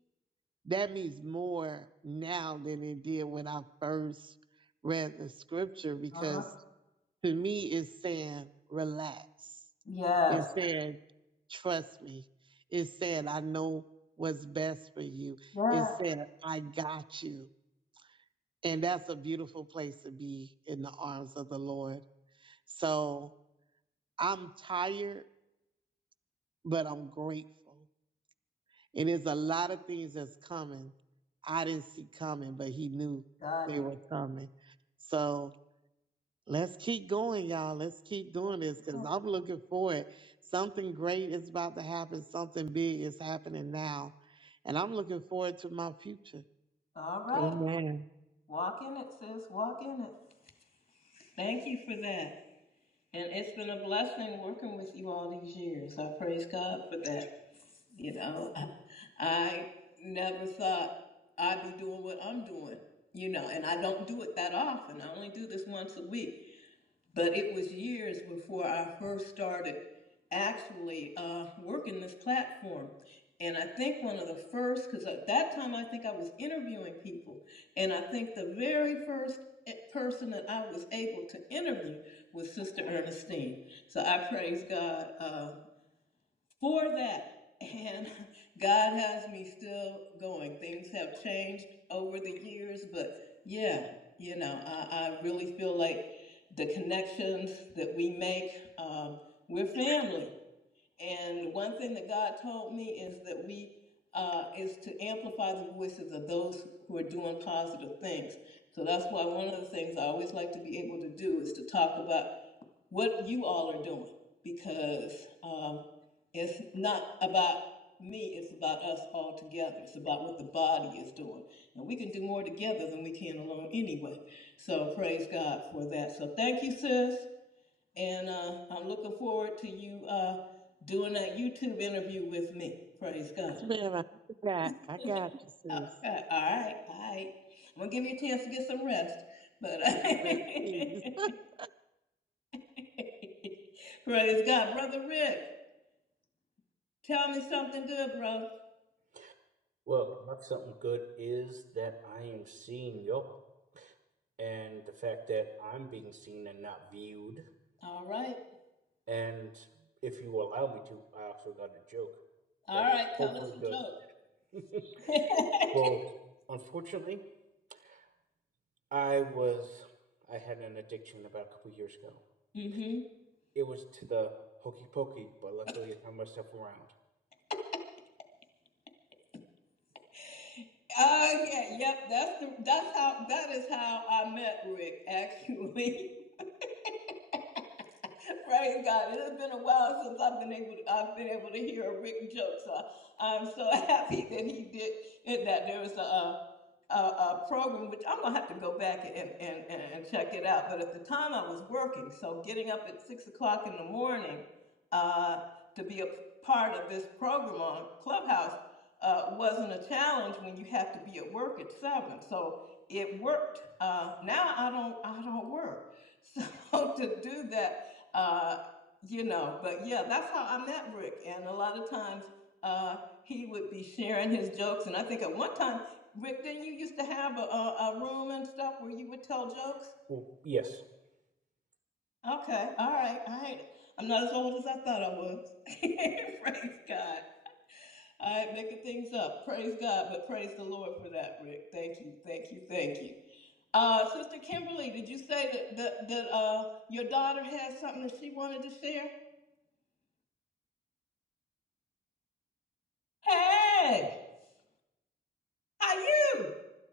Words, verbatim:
That means more now than it did when I first read the scripture, because uh-huh. to me it's saying relax. Yeah. It's saying trust me. It's saying I know what's best for you. Yeah. It's saying I got you. And that's a beautiful place to be, in the arms of the Lord. So I'm tired, but I'm grateful. And there's a lot of things that's coming I didn't see coming, but he knew God. They were coming. So let's keep going, y'all. Let's keep doing this, because I'm looking forward. Something great is about to happen. Something big is happening now. And I'm looking forward to my future. All right. Amen. Walk in it, sis. Walk in it. Thank you for that. And it's been a blessing working with you all these years. I praise God for that. You know, I never thought I'd be doing what I'm doing, you know, and I don't do it that often. I only do this once a week. But it was years before I first started actually uh, working this platform. And I think one of the first, because at that time I think I was interviewing people, and I think the very first person that I was able to interview was Sister Ernestine. So I praise God uh, for that. And God has me still going. Things have changed over the years, but yeah, you know, I, I really feel like the connections that we make, um, we're family. And one thing that God told me is that we, uh, is to amplify the voices of those who are doing positive things. So that's why one of the things I always like to be able to do is to talk about what you all are doing, because um, it's not about me, it's about us all together. It's about what the body is doing. And we can do more together than we can alone anyway. So praise God for that. So thank you, sis. And uh, I'm looking forward to you uh, doing that YouTube interview with me. Praise God. Man, I got, I got you, sis. Okay. All right, all right. I'm going to give you a chance to get some rest. But praise God. Brother Rick, tell me something good, bro. Well, not something good is that I am seeing you, and the fact that I'm being seen and not viewed. All right. And if you allow me to, I also got a joke. All right, tell us a joke. Well, unfortunately, I was, I had an addiction about a couple years ago. Mm-hmm. It was to the hokey pokey, but luckily I found myself around. Oh yeah, yep. That's the that's how that is how I met Rick, actually. Praise God! It has been a while since I've been able to I've been able to hear a Rick joke, so I'm so happy that he did it. That there was a a, a program which I'm gonna have to go back and, and and check it out. But at the time I was working, so getting up at six o'clock in the morning uh, to be a part of this program on Clubhouse uh, wasn't a challenge when you have to be at work at seven. So it worked. Uh, now I don't I don't work, so to do that. Uh, you know, but yeah, that's how I met Rick. And a lot of times uh, he would be sharing his jokes. And I think at one time, Rick, didn't you used to have a, a, a room and stuff where you would tell jokes? Well, yes. Okay, all right, all right. I'm not as old as I thought I was. Praise God. All right, making things up. Praise God, but praise the Lord for that, Rick. Thank you, thank you, thank you. Uh, Sister Kimberly, did you say that that, that uh, your daughter has something that she wanted to share? Hey, how you?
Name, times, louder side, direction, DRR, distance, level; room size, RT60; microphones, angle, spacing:
voice 1, 0.6-4.3 4.8-6.5 7.2-9.5 10.3-11.0 11.5-12.2 12.7-13.8 14.2-17.5 18.6-22.0 22.4-23.3 24.2-25.2 26.6-27.8 28.9-30.9 31.4-33.2 33.7-34.7 35.1-35.5 36.5-46.4 47.3-48.0 133.6-134.0 134.3-135.9 140.2-141.3 141.6-141.7, right 4 dB, 30° right, 14 dB, 0.5 m, -36 dB
voice 2, 9.9-10.4 15.5-15.9 33.4-33.8 38.4-38.5 38.9-39.0 47.0-47.5 48.5-50.1 51.4-52.3 53.1-57.3 57.9-59.6 60.0-60.9 61.4-62.8 63.1-66.7 67.1-69.7 70.3-79.4 79.7-85.6 86.6-87.2 87.6-91.6 91.9-93.1 93.5-93.9 94.2-99.1 99.5-100.3 101.0-103.7 104.1-106.6 106.9-112.2 112.9-114.1 114.4-115.8 116.3-117.6 118.0-127.2 128.0-130.4 130.9-132.7 133.0-133.6 135.0-135.1 135.7-137.3 137.6-141.1 143.8-145.4 147.0-148.4 157.8-158.4 162.7-163.4 163.7-163.9 165.1-165.7 172.5-173.0 177.5-177.6 180.1-180.6 180.9-186.0 186.6-186.9 188.2-192.8 193.2-196.3 196.9-204.4 204.9-205.4 205.8-206.1 206.4-208.5 209.0-211.5 211.8-212.5 212.9-215.8 216.3-218.6 219.0-222.2 222.6-223.0 223.3-225.8 226.1-229.7 232.2-233.6 234.0-235.4 235.7-237.2 237.7-249.1 253.3-254.1 255.8-256.5, left 3 dB, 60° left, 6 dB, 2.3 m, -34 dB
voice 3, 149.9-153.2 153.7-153.9 154.4-157.4 159.1-159.7 160.0-162.1 162.7-163.8 164.5-165.1 165.7-166.0 166.5-167.2 167.7-168.1 168.9-169.9 170.3-172.2 172.7-172.8 173.5-174.3 174.6-176.8 230.1-230.8, right 5 dB, 80° right, 8 dB, 1.0 m, -37 dB
25.5 x 12.0 x 4.6 m, 0.94 s
wide cardioid pair, 95°, 16 cm